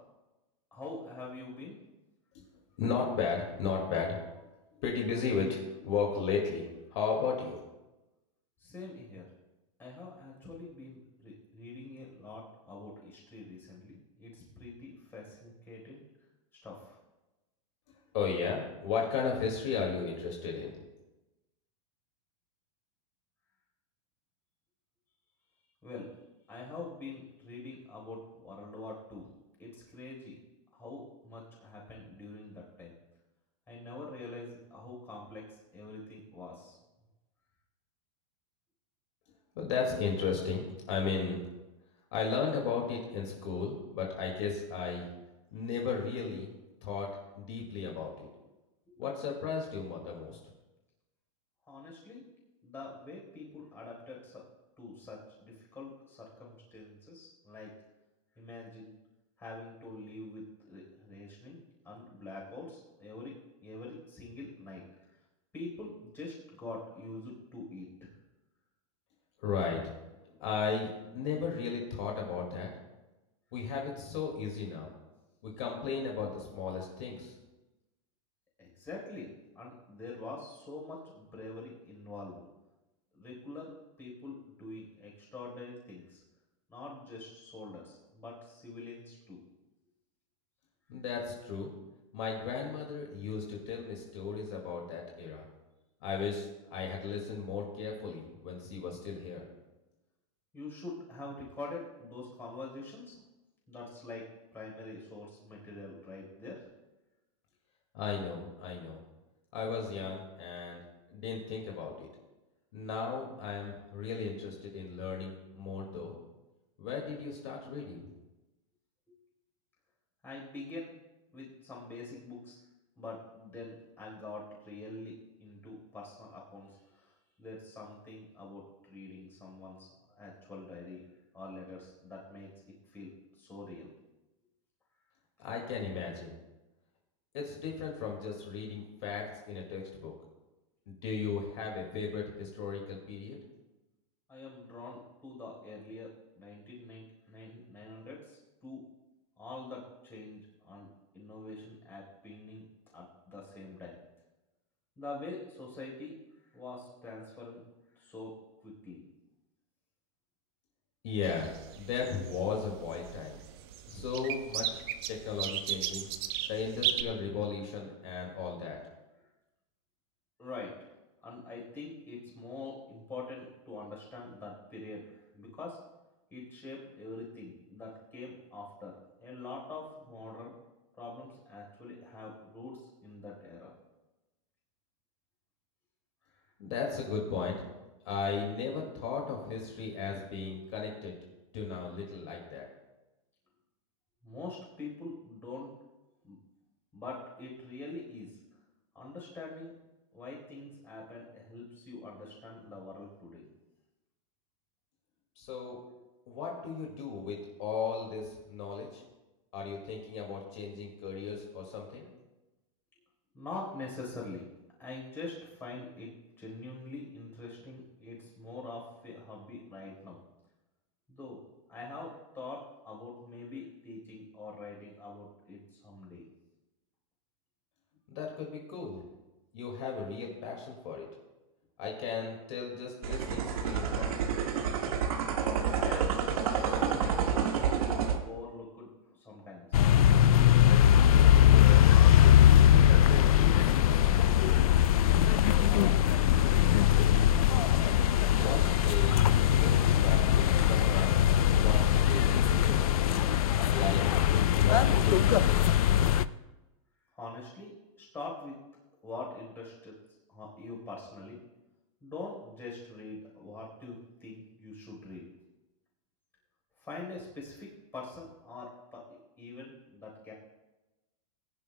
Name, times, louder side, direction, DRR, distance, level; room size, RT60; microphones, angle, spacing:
voice 1, 0.7-1.8 8.6-9.2 9.8-16.0 16.6-17.0 25.8-26.1 26.5-29.3 29.6-30.3 30.7-32.9 33.7-36.8 48.9-49.0 51.7-52.3 52.6-54.4 54.8-57.7 58.4-58.9 59.4-61.6 61.8-64.8 65.5-68.1 78.6-82.5 83.1-86.2 86.7-89.4 100.5-103.2 103.7-106.7 119.1-119.2 120.2-121.0 121.3-122.6 123.0-131.0 131.3-133.9 144.3-146.1 146.4-148.9 149.4-152.7 152.9-154.0 155.0-156.2 156.5-157.7 158.0-159.1 170.4-170.9 171.2-175.8 176.3-180.5 181.0-183.7 186.3-186.4 194.2-195.7 196.2-196.4 196.9-198.4 198.9-199.8 200.1-203.5 213.3-214.5 214.8-220.2 221.1-221.4 221.7-226.2 235.8-240.6 241.1-245.4 257.1-258.6 259.0-259.9 260.3-261.4 262.0-265.3 266.8-270.3, left 3 dB, 10° left, -3 dB, 3.9 m, -45 dB
voice 2, 2.8-4.5 4.8-7.6 18.1-20.8 39.6-41.5 42.1-45.1 45.5-46.5 46.8-48.3 49.0-50.4 69.4-69.8 70.3-70.9 71.1-72.7 73.5-74.9 75.4-77.3 90.9-91.7 92.1-95.4 96.0-99.4 107.9-109.0 109.5-110.8 111.1-112.1 112.7-116.2 116.8-118.0 135.4-136.4 137.3-140.1 140.9-143.4 161.0-163.4 163.9-166.1 166.5-168.8 186.6-187.6 188.0-191.1 191.5-192.6 205.4-205.8 206.3-209.0 209.5-212.1 228.1-229.0 229.5-231.1 231.8-234.1 248.2-251.2 251.5-253.0 253.7-254.2 254.6-255.9, left 6 dB, 55° left, -1 dB, 2.1 m, -36 dB
sound 1, 161.2-167.0, right 11 dB, 45° right, 0.7 m, -36 dB
sound 2, 233.0-238.2, right 7 dB, 85° right, 1.6 m, -29 dB
sound 3, 239.7-256.2, left 10 dB, 85° left, 0.5 m, -22 dB
20.5 x 10.5 x 2.2 m, 1.0 s
supercardioid pair, 165°, 18 cm